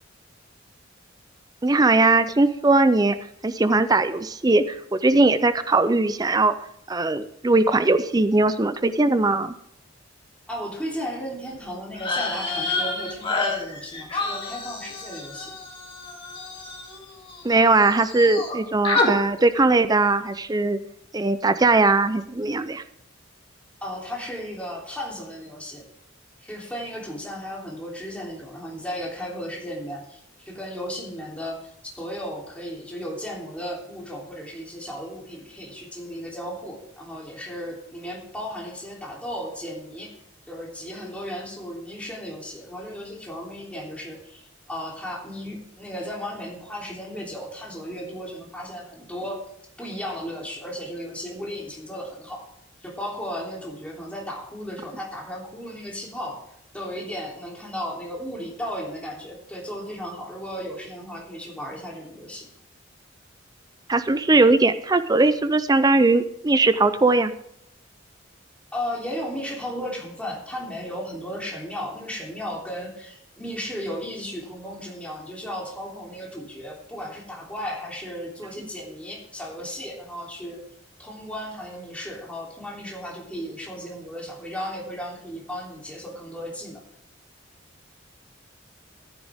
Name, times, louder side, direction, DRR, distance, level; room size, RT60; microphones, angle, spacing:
voice 1, 1.6-3.2 3.4-6.5 6.9-9.5 17.4-20.8 21.1-22.8 63.9-67.3, right 3 dB, 20° right, 12 dB, 0.5 m, -20 dB
voice 2, 10.5-15.5 23.8-25.8 26.4-31.6 31.8-40.1 40.5-44.4 44.7-49.4 49.8-52.4 52.8-56.4 56.7-62.5 68.7-80.6 81.0-86.8, equal, 5° left, -3 dB, 3.2 m, -35 dB
sound 1, 12.0-17.6 17.8-18.6 18.8-19.1, left 3 dB, 25° left, 2.3 m, -28 dB
14.5 x 9.8 x 3.5 m, 0.75 s
head